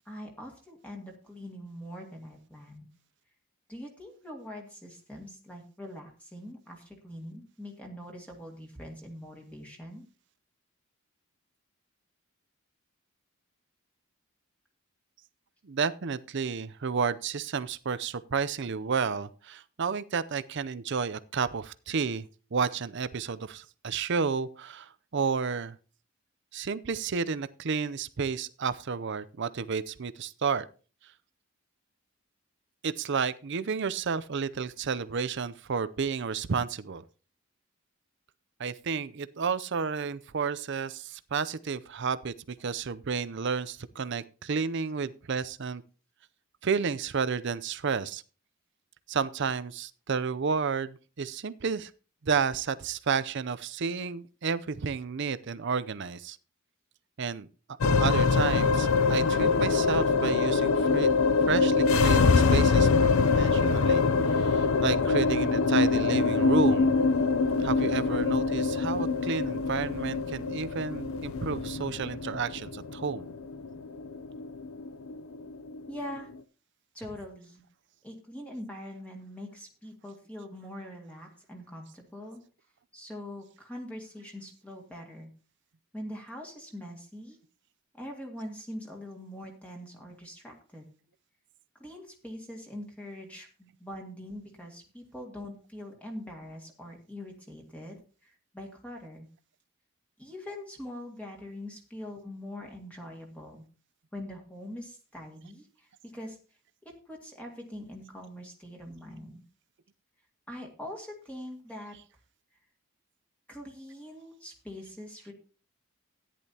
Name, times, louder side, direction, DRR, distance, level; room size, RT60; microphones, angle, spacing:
voice 1, 0.1-2.9 3.7-10.0 75.9-76.3 76.9-77.6 78.0-82.4 82.9-85.3 85.9-87.4 87.9-90.9 91.8-99.3 100.2-103.6 104.1-106.4 106.8-109.4 110.5-112.0 113.5-115.3, left 1 dB, 5° left, 0 dB, 2.0 m, -43 dB
voice 2, 15.6-25.8 26.5-30.7 32.8-37.0 38.6-45.8 46.6-48.2 49.1-51.9 52.2-56.4 57.2-57.5 58.0-61.1 61.4-64.0 64.3-67.0 67.6-73.3 111.9-112.0, right 5 dB, 55° right, 15 dB, 0.5 m, -31 dB
sound 1, 57.8-76.3, left 4 dB, 80° left, 0.6 m, -24 dB
14.0 x 10.0 x 2.8 m, 0.36 s
head